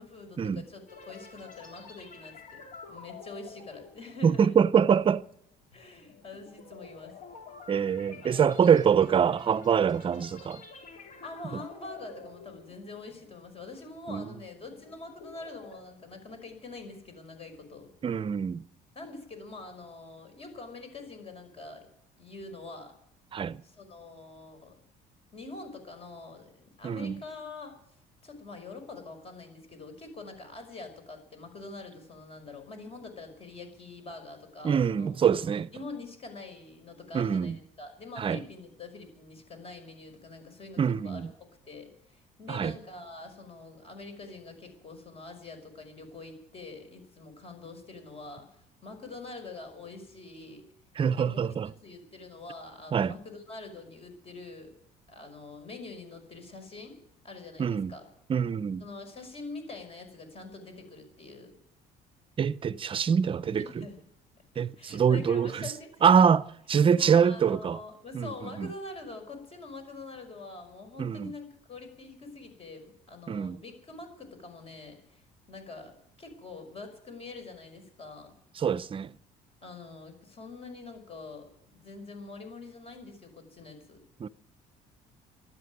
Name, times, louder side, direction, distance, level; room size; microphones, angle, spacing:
voice 1, 0.0-2.6 2.9-4.5 5.7-7.2 8.2-8.4 11.2-17.9 19.0-21.9 22.2-22.9 23.6-24.7 25.3-27.7 28.2-35.1 35.7-41.2 41.6-50.6 51.1-54.7 55.1-57.0 57.2-58.1 58.8-61.5 63.4-64.0 64.8-66.0 67.0-75.9 76.2-78.4 79.6-84.0, left 3 dB, 40° left, 5.6 m, -45 dB
sound 1, 0.9-13.4 13.7-14.0 14.5-15.8, left 5 dB, 55° left, 4.1 m, -49 dB
voice 2, 4.2-5.2 7.7-10.6 11.5-11.6 14.1-14.3 18.0-18.7 23.3-23.6 26.8-27.2 34.6-35.7 37.1-37.6 38.2-38.4 40.8-41.3 42.5-42.8 51.0-51.7 52.9-53.1 57.6-57.9 58.3-58.8 62.4-63.9 64.6-65.7 66.0-67.8 68.1-68.3 68.6-68.7 71.0-71.3 73.3-73.6 78.6-79.1 84.2-84.3, right 7 dB, 35° right, 0.6 m, -25 dB
13.0 x 12.0 x 9.3 m
cardioid pair, 110°, 16 cm